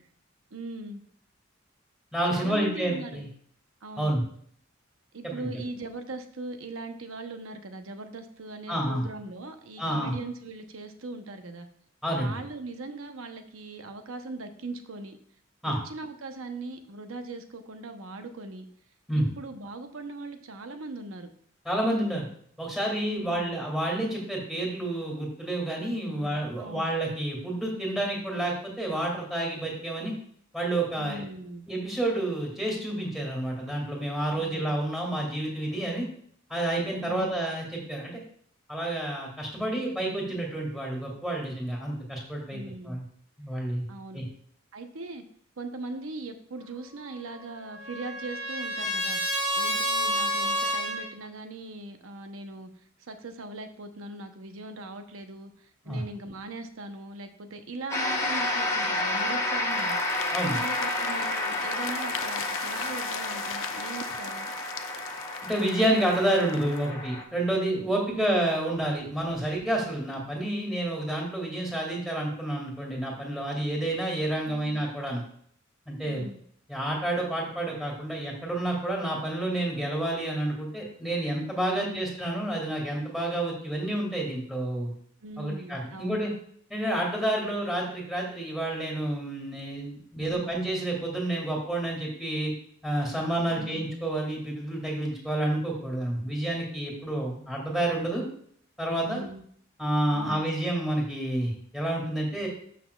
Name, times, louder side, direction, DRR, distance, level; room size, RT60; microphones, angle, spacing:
voice 1, 0.5-1.0 2.3-3.3 3.8-4.1 5.1-11.7 12.1-15.2 15.6-18.6 19.2-21.3 23.1-23.6 26.0-26.9 31.0-31.7 34.3-34.7 37.0-37.4 39.5-39.8 42.5-43.0 43.9-44.2 44.7-45.2 45.6-52.7 53.0-64.5 68.1-68.3 74.5-74.8 76.0-76.4 81.7-82.1 85.2-86.2 87.4-87.5 90.2-90.5 93.5-93.9 99.1-99.4 100.1-100.5, right 2 dB, 90° right, 7 dB, 0.9 m, -40 dB
voice 2, 2.1-3.3 4.0-4.2 5.4-5.5 8.7-9.0 9.8-10.1 12.0-12.3 15.6-15.8 19.1-19.3 21.6-22.2 22.6-30.1 30.5-31.2 31.7-36.1 36.5-38.2 38.7-42.6 42.9-43.0 43.4-43.8 44.1-44.2 55.8-56.0 60.3-60.5 65.4-75.2 75.9-76.2 76.7-84.9 85.4-86.3 86.7-92.5 92.8-98.3 98.8-99.2 99.8-102.5, right 1 dB, ahead, 0 dB, 2.2 m, -29 dB
Trumpet, 47.2-51.1, equal, 25° right, 3.3 m, -29 dB
sound 1, 57.9-67.2, left 2 dB, 15° left, 1.0 m, -30 dB
sound 2, 59.7-66.9, left 8 dB, 80° left, 0.5 m, -40 dB
13.0 x 5.9 x 2.3 m, 0.63 s
head